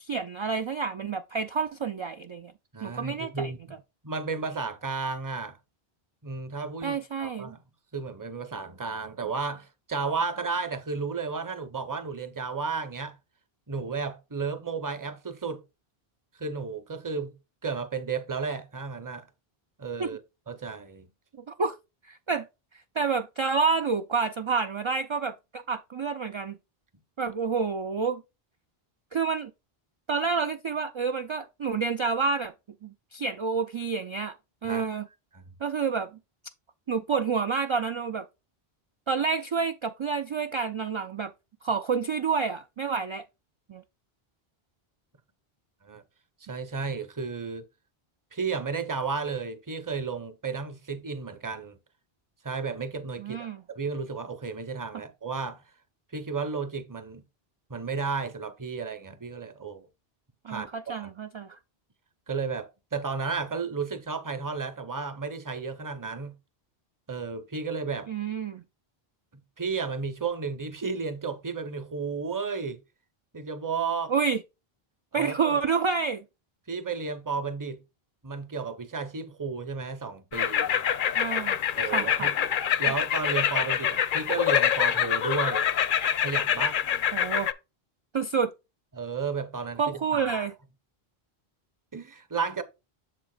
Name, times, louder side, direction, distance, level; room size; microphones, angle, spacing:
voice 1, 0.0-2.5 2.8-3.5 6.8-7.6 20.0-20.1 21.5-21.8 22.0-22.5 23.0-26.6 27.2-28.2 29.1-29.5 30.1-32.5 32.8-34.4 34.6-35.1 35.6-36.1 36.9-38.3 39.1-41.3 41.6-43.2 43.7-43.8 53.2-53.6 60.4-61.6 68.1-68.6 74.1-74.4 75.1-76.2 81.2-81.6 81.9-82.3 82.9-83.0 87.1-87.5 88.1-88.5 89.8-90.5, right 5 dB, 50° right, 0.3 m, -29 dB
voice 2, 2.7-3.8 4.0-5.6 6.2-7.6 7.9-13.2 13.7-15.6 16.4-17.3 17.6-19.3 19.8-20.2 20.5-21.1 34.6-34.9 35.3-35.4 45.8-46.0 46.4-47.7 48.3-51.8 52.4-55.6 56.1-57.2 57.7-59.9 60.5-60.7 61.0-61.1 62.3-66.3 67.1-68.1 69.3-72.8 73.3-74.1 75.1-75.6 76.7-77.8 78.2-80.8 81.8-82.3 82.8-85.7 86.2-86.8 88.9-90.5 91.9-92.6, right 5 dB, 20° right, 0.7 m, -33 dB
sound 1, 80.3-87.5, left 9 dB, 60° left, 0.7 m, -25 dB
7.5 x 7.1 x 2.3 m
omnidirectional pair, 1.0 m